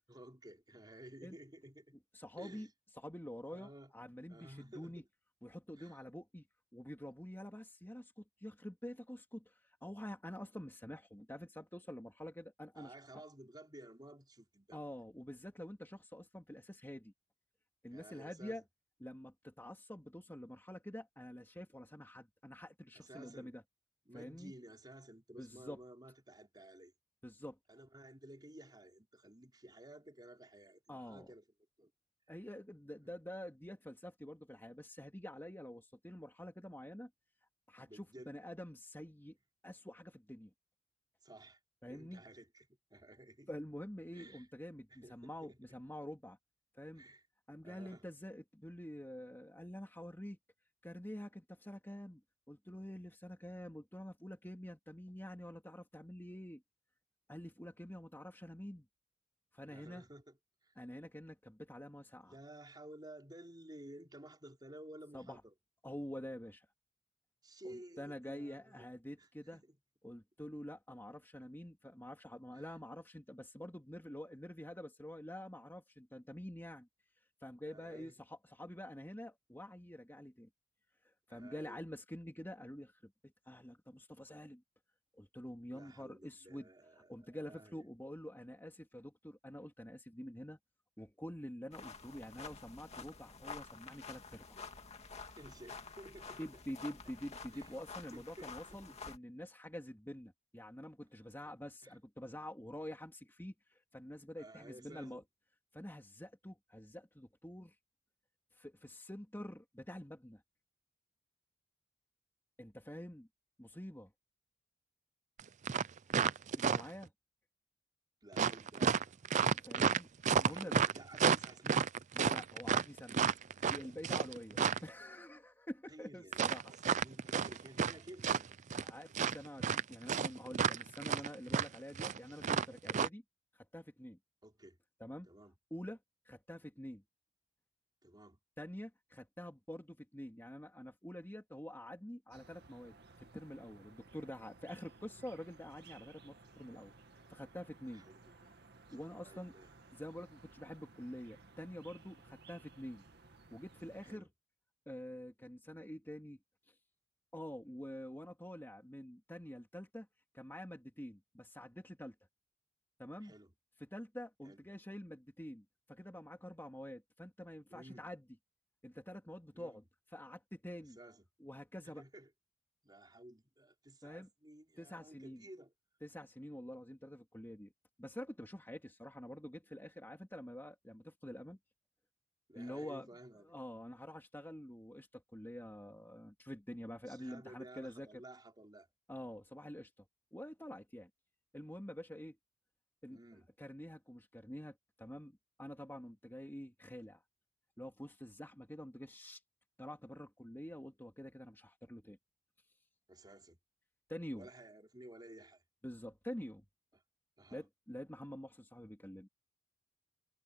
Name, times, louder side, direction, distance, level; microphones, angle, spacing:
voice 1, 0.1-2.0 2.4-2.7 3.5-3.9 4.3-5.1 5.8-6.0 12.7-14.8 17.9-18.6 22.9-23.6 24.0-26.9 27.7-31.4 31.8-31.9 37.8-38.3 41.2-41.6 41.9-43.5 44.1-44.5 44.9-45.8 46.9-48.0 59.6-60.7 62.2-65.5 67.4-68.9 69.2-70.1 70.4-70.5 72.5-72.7 77.7-78.1 81.3-81.8 85.7-87.8 95.2-97.1 97.5-97.7 98.1-99.0 101.8-102.0 104.4-105.2 118.2-119.2 120.4-121.8 125.9-128.5 134.4-134.8 135.2-135.6 138.0-138.4 147.9-148.6 148.9-149.7 154.0-154.3 163.2-163.5 164.4-164.6 167.7-168.0 169.5-169.8 170.9-171.3 171.8-172.3 172.8-175.7 182.5-183.5 187.0-188.9 193.1-193.5 203.1-203.6 204.3-205.6 206.9-207.0 207.4-207.7, right 1 dB, 20° right, 4.9 m, -55 dB
voice 2, 2.1-2.7 3.0-5.0 5.4-6.4 6.7-12.9 14.7-17.1 17.8-18.6 19.0-23.6 24.1-24.5 25.4-25.8 27.2-27.6 30.9-31.3 32.3-37.1 37.7-39.4 39.6-40.5 41.8-42.2 43.5-46.4 46.7-47.0 47.5-50.4 50.8-52.2 52.5-56.6 57.3-58.9 59.5-60.0 60.8-62.3 65.1-65.4 65.8-66.7 67.6-69.6 70.0-76.9 77.4-80.5 81.0-84.6 85.2-86.7 87.1-90.6 91.0-94.6 96.4-105.2 105.7-107.8 108.5-110.4 112.6-113.3 113.6-114.1 116.5-117.1 119.4-120.9 122.1-123.2 123.6-126.7 128.8-133.2 133.5-134.2 135.0-135.3 135.7-136.0 136.2-137.0 138.6-146.9 147.3-148.1 148.4-148.5 148.9-149.5 149.9-153.0 153.5-154.3 154.9-156.4 156.7-156.8 157.3-160.1 160.3-162.1 163.0-163.3 163.8-168.2 168.8-169.8 170.1-171.0 171.4-172.0 174.0-174.3 174.8-175.5 176.0-177.7 178.0-181.6 182.5-183.1 183.4-188.2 189.1-190.1 190.3-191.1 191.5-192.4 193.0-193.2 193.6-197.2 197.8-199.4 199.8-202.2 204.1-204.5 205.8-206.7 207.5-209.3, equal, 10° left, 2.5 m, -48 dB
sound 1, 91.7-99.2, left 4 dB, 35° left, 2.2 m, -50 dB
sound 2, 115.4-115.5 115.6-117.0 118.4-124.9 126.3-128.9 129.1-133.1, right 6 dB, 40° right, 0.4 m, -31 dB
sound 3, 142.3-154.2, right 3 dB, 60° right, 2.0 m, -59 dB
head